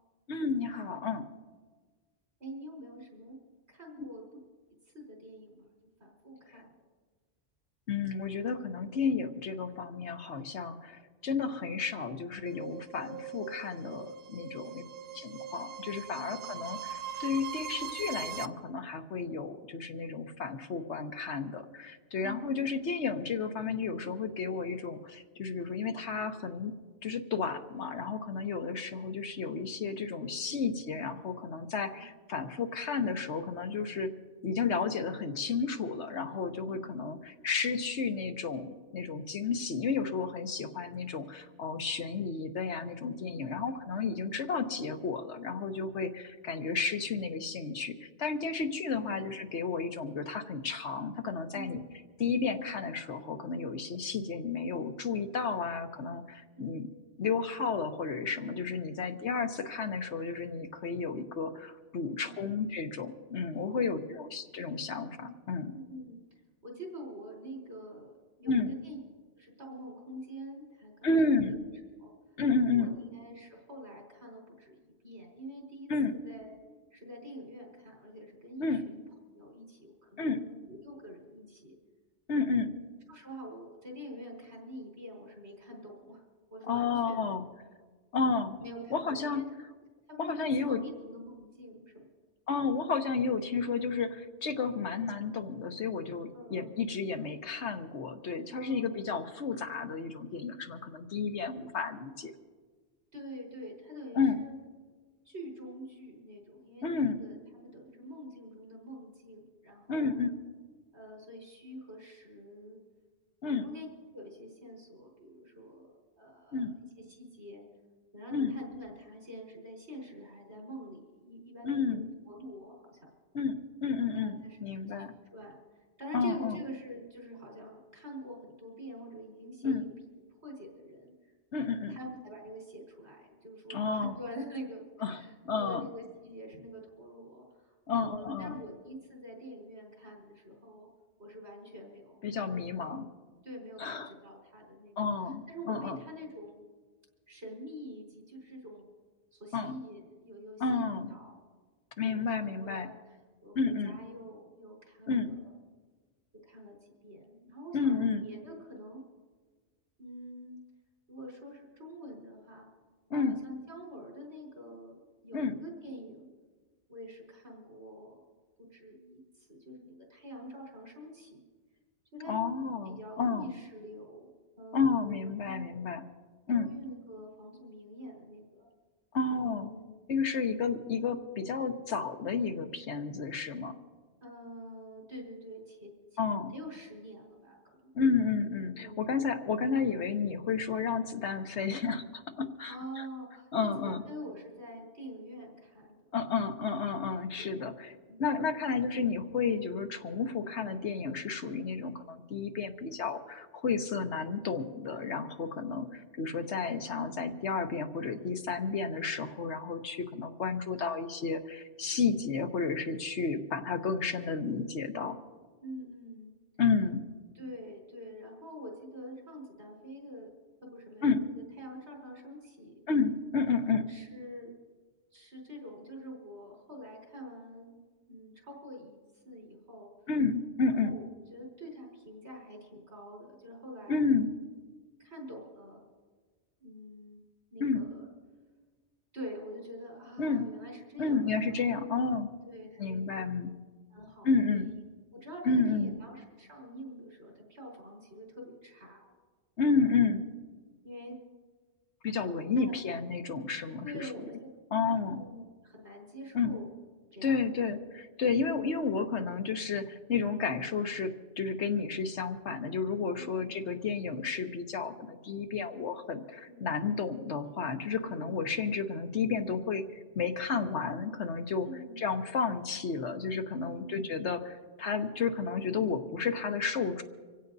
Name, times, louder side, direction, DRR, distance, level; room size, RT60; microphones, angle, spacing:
voice 1, 0.3-1.3 7.9-14.8 15.1-26.7 27.0-34.1 34.4-51.8 52.2-56.9 57.2-65.7 68.5-68.8 71.0-71.6 72.4-73.0 75.9-76.2 78.6-78.8 80.2-80.4 82.3-82.7 86.7-87.4 88.1-88.6 88.9-89.4 90.2-90.8 92.5-102.3 104.1-104.4 106.8-107.2 109.9-110.3 113.4-113.7 116.5-116.8 118.3-118.6 121.6-122.1 123.3-125.1 126.1-126.6 129.6-129.8 131.5-132.0 133.7-134.1 135.0-135.2 135.4-135.9 137.9-138.6 142.2-143.0 143.8-144.1 145.0-146.0 149.5-149.8 150.6-151.1 152.0-152.9 153.5-154.0 155.1-155.4 157.7-158.2 163.1-163.4 165.3-165.6 172.3-173.5 174.7-176.1 176.5-176.7 179.1-179.7 180.1-183.7 186.2-186.5 187.9-193.1 193.5-194.0 196.1-215.2 216.6-217.0 221.0-221.2 222.9-223.8 230.1-230.9 233.9-234.3 237.6-237.8 240.2-240.5 241.0-242.3 242.8-243.5 244.2-244.7 245.4-246.0 249.6-250.2 252.0-254.1 254.7-255.2 256.3-256.6 257.2-269.8 270.1-271.7 272.0-277.0, left 5 dB, 85° left, 6 dB, 1.3 m, -32 dB
voice 2, 2.4-3.4 3.7-4.2 4.9-5.7 6.0-6.8 14.5-14.9 16.1-16.6 22.2-22.7 30.5-30.8 31.9-32.0 36.6-36.9 43.3-43.6 49.0-49.2 51.5-52.0 56.5-56.8 59.0-59.2 62.1-62.3 63.7-64.1 65.7-66.2 66.6-69.0 69.3-71.7 72.0-72.1 72.7-76.5 76.9-79.0 79.3-81.7 83.1-86.2 86.5-87.3 88.5-89.4 90.1-92.1 93.3-93.4 96.3-96.8 98.5-99.0 103.1-104.5 105.2-110.1 110.9-112.8 113.4-113.9 114.1-116.7 117.1-117.6 118.1-123.1 124.2-125.0 125.3-125.6 126.0-129.9 130.3-131.1 131.9-140.9 141.2-142.9 143.4-145.0 145.5-146.6 147.3-148.8 149.3-151.3 152.0-155.4 156.4-159.0 160.0-160.6 161.1-162.7 163.1-165.0 165.2-166.3 166.9-168.2 168.6-169.2 169.5-171.4 172.1-172.4 172.9-174.3 174.6-175.7 176.5-178.7 179.4-179.9 184.2-187.9 188.5-189.1 190.7-190.9 192.7-196.0 197.4-197.6 198.1-198.5 205.7-206.0 215.6-216.3 217.3-220.3 220.6-222.8 223.9-224.5 225.1-227.8 228.1-229.0 229.2-229.9 230.8-234.0 235.0-235.9 236.6-237.2 237.5-238.1 239.1-241.7 242.4-243.3 243.9-244.8 245.1-249.1 249.6-250.0 250.8-251.1 252.2-252.7 253.8-254.5 254.8-256.7 257.1-257.5 263.1-263.5 266.5-266.7 268.0-268.5 271.6-272.1 273.7-274.1, equal, 80° right, -1 dB, 4.9 m, -46 dB
sound 1, 12.5-18.5, right 8 dB, 55° right, 0.6 m, -41 dB
26.0 x 16.5 x 2.7 m, 1.4 s
omnidirectional pair, 1.1 m